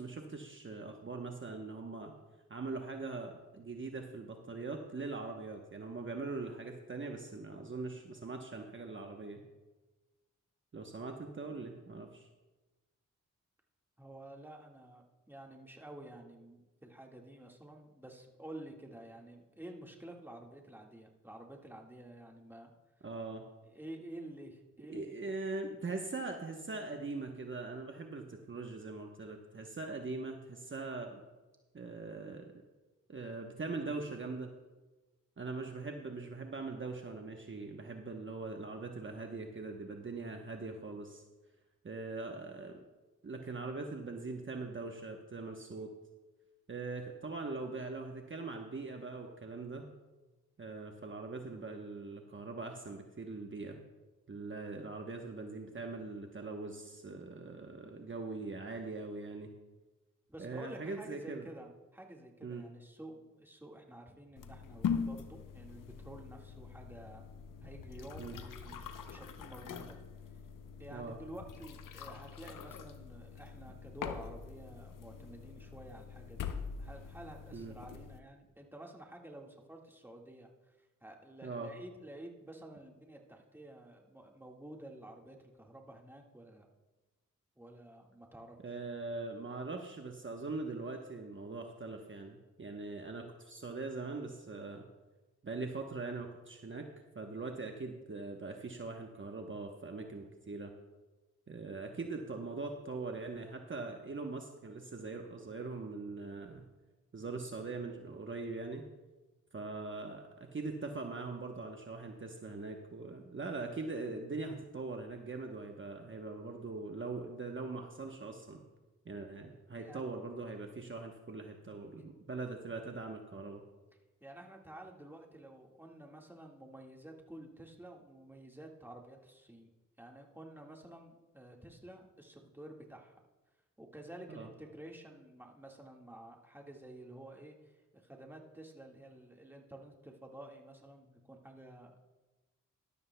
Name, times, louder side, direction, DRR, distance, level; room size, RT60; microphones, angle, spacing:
voice 1, 0.0-2.1 2.5-9.4 10.7-12.3 23.0-23.4 24.9-31.2 31.7-32.5 33.1-34.5 35.4-41.2 41.8-42.8 43.2-45.9 46.7-49.9 50.6-53.8 54.3-59.5 60.4-61.5 62.4-62.7 68.2-68.4 70.9-71.2 77.5-77.7 81.4-81.7 88.6-94.8 95.4-96.9 97.1-100.7 101.5-106.6 107.1-108.9 109.5-118.6 119.0-123.6 134.3-134.5, right 3 dB, 40° right, 3 dB, 1.0 m, -42 dB
voice 2, 14.0-22.7 23.6-25.1 60.3-67.3 67.6-70.0 70.8-86.7 87.6-88.8 119.8-120.0 124.2-129.7 130.0-133.2 133.8-142.0, right 1 dB, 5° right, 0 dB, 1.8 m, -51 dB
sound 1, 64.4-78.2, left 7 dB, 80° left, 0.7 m, -43 dB
13.5 x 12.5 x 2.3 m, 1.2 s
cardioid pair, 50°, 31 cm